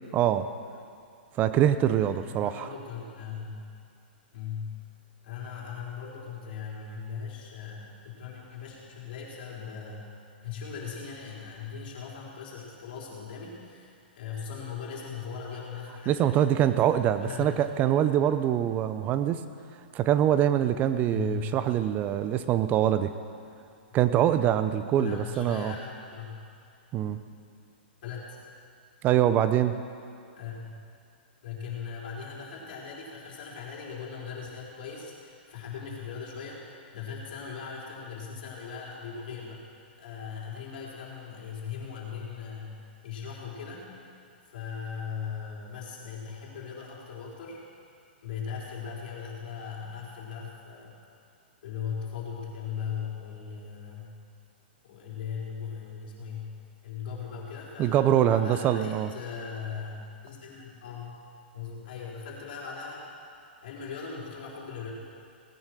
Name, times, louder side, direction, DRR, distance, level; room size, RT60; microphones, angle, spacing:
voice 1, 0.1-0.5 1.4-2.7 16.1-19.4 19.9-23.1 23.9-25.7 26.9-27.2 29.0-29.8 57.8-59.1, right 11 dB, 30° right, 11 dB, 0.6 m, -24 dB
voice 2, 2.0-3.5 4.3-4.8 5.2-10.1 10.4-16.7 17.2-17.7 21.1-21.5 25.0-26.4 28.0-28.4 30.3-30.8 31.4-36.6 36.9-39.6 40.0-43.9 44.5-47.6 48.2-50.9 51.6-54.1 54.8-56.5 56.8-60.0 60.2-61.1 61.5-63.0 63.6-64.9, left 6 dB, 60° left, -4 dB, 4.5 m, -39 dB
18.0 x 9.7 x 6.3 m, 2.4 s
hypercardioid pair, 120°, 6 cm